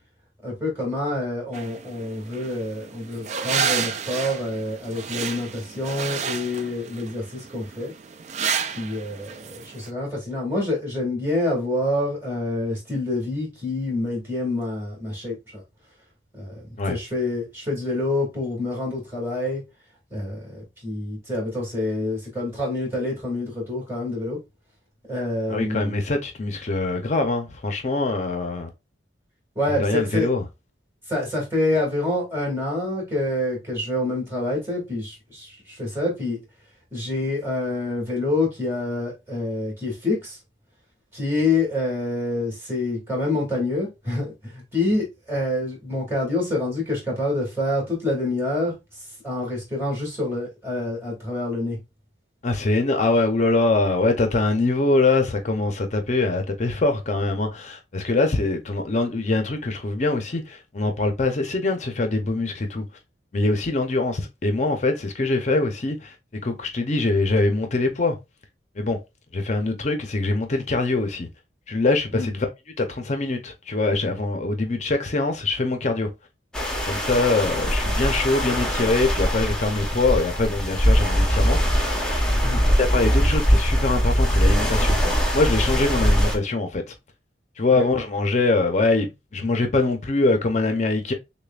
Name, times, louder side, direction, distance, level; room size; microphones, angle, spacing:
voice 1, 0.4-7.9 8.8-15.6 16.3-19.6 20.1-24.4 25.1-26.0 29.6-30.3 31.1-36.4 36.9-40.4 41.1-51.8 72.1-72.3 82.4-82.6, left 2 dB, 10° right, 1.9 m, -27 dB
sound 1, 1.5-9.9, right 6 dB, 40° right, 0.3 m, -31 dB
voice 2, 25.5-28.7 29.7-30.4 52.4-62.8 63.3-68.2 68.8-69.0 69.3-71.3 71.7-72.5 72.8-76.1 76.9-81.6 82.8-86.9 87.6-91.1, left 2 dB, 40° left, 0.5 m, -23 dB
sound 2, 76.5-86.4, equal, 5° left, 0.7 m, -21 dB
6.5 x 2.2 x 2.3 m
head